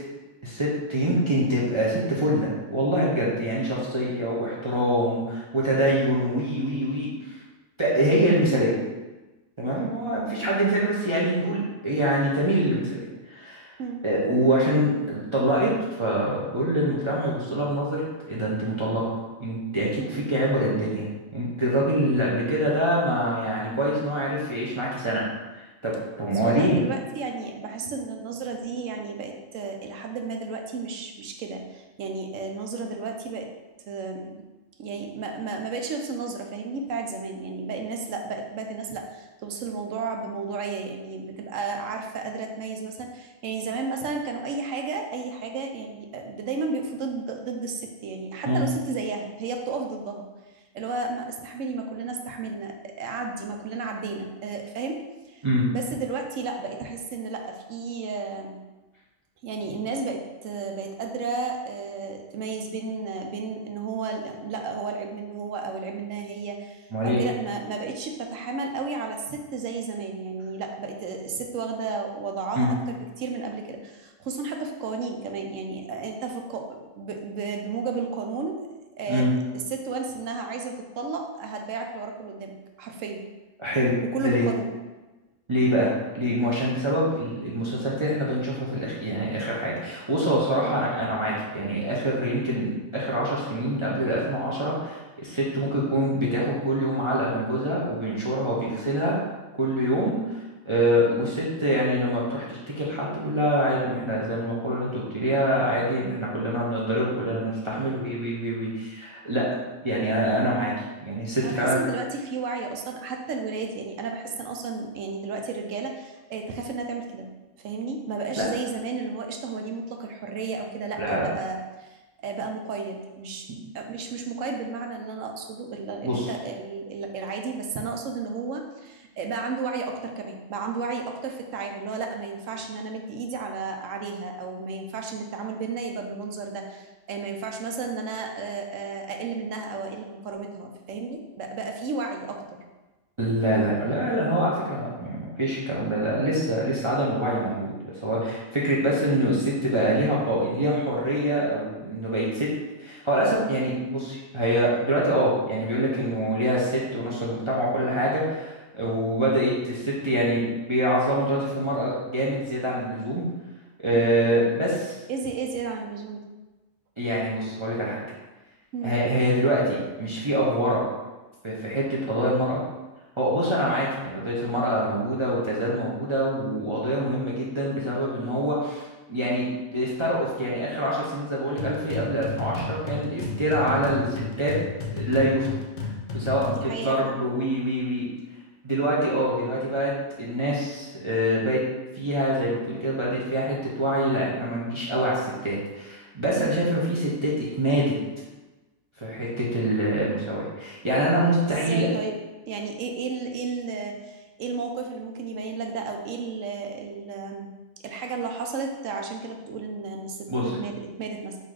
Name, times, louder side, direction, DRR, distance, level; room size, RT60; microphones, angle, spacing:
voice 1, 0.4-7.4 7.8-8.8 9.6-13.7 14.0-21.1 21.3-25.3 25.5-26.8 48.5-48.6 55.4-55.6 66.9-67.2 72.6-72.7 79.1-79.3 83.6-84.5 85.5-99.2 99.5-100.1 100.7-110.7 111.0-111.8 118.4-118.5 121.0-121.3 126.0-126.3 143.2-152.5 152.8-163.2 163.8-165.0 167.0-168.0 168.8-170.9 171.4-172.6 173.2-184.1 184.4-184.6 184.9-185.5 186.1-188.1 188.6-189.9 190.2-191.6 191.9-197.9 199.0-201.9 210.3-210.5, right 1 dB, 30° right, -6 dB, 0.6 m, -25 dB
voice 2, 9.7-10.0 13.8-14.0 20.0-20.3 26.4-33.5 33.9-34.4 34.8-50.2 50.5-55.0 55.3-55.4 55.7-58.6 59.4-78.6 79.0-79.3 79.5-83.2 84.0-84.7 90.6-90.8 98.6-98.9 107.7-108.2 111.4-117.3 117.6-123.5 123.7-142.6 163.9-164.2 165.1-166.3 168.7-169.0 183.6-183.9 186.6-187.2 196.4-196.6 201.5-202.2 202.5-207.5 207.8-211.4, right 4 dB, 80° right, 3 dB, 1.0 m, -33 dB
sound 1, 181.6-186.7, left 4 dB, 55° left, 0.7 m, -32 dB
4.0 x 2.7 x 4.7 m, 1.1 s
omnidirectional pair, 1.3 m